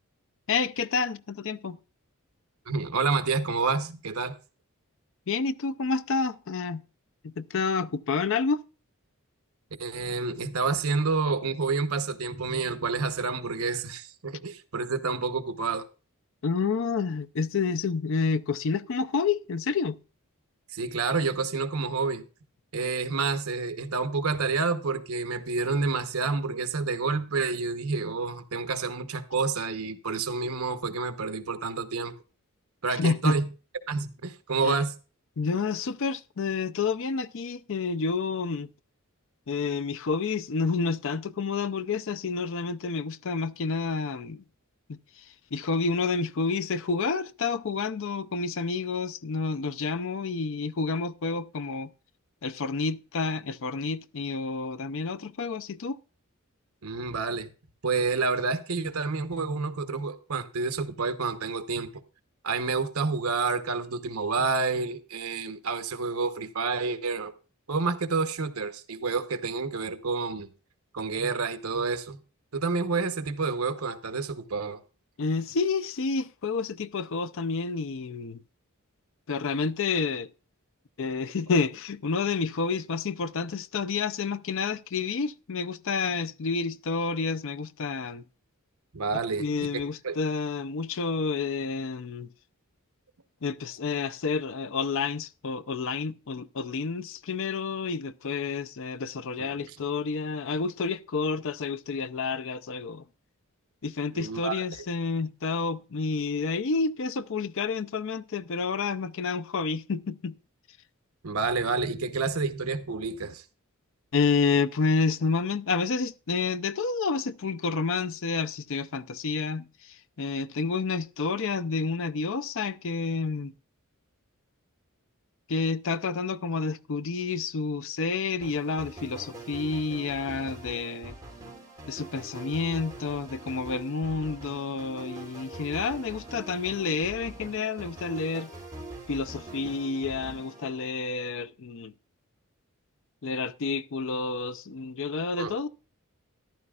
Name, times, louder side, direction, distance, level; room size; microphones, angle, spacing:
voice 1, 0.5-1.8 5.3-6.8 7.2-8.6 16.4-20.0 33.0-33.4 34.6-34.7 35.4-38.7 39.5-44.4 44.9-45.0 45.5-51.9 52.4-56.0 75.2-78.4 79.3-80.3 81.0-88.2 89.4-92.3 93.4-103.0 103.8-110.4 114.1-123.5 125.5-131.2 131.9-138.5 139.1-141.9 143.2-145.7, left 4 dB, 65° left, 0.5 m, -29 dB
voice 2, 2.7-4.4 9.8-15.8 20.7-22.2 22.7-32.1 32.8-33.4 33.9-35.0 56.8-57.5 57.8-61.9 62.4-67.3 67.7-70.5 70.9-72.2 72.5-74.8 88.9-89.5 89.7-90.2 99.4-99.7 104.1-104.6 111.2-113.4 145.4-145.5, right 4 dB, 80° right, 1.0 m, -29 dB
sound 1, 128.4-141.3, right 2 dB, 15° right, 2.9 m, -44 dB
13.5 x 11.5 x 2.4 m
head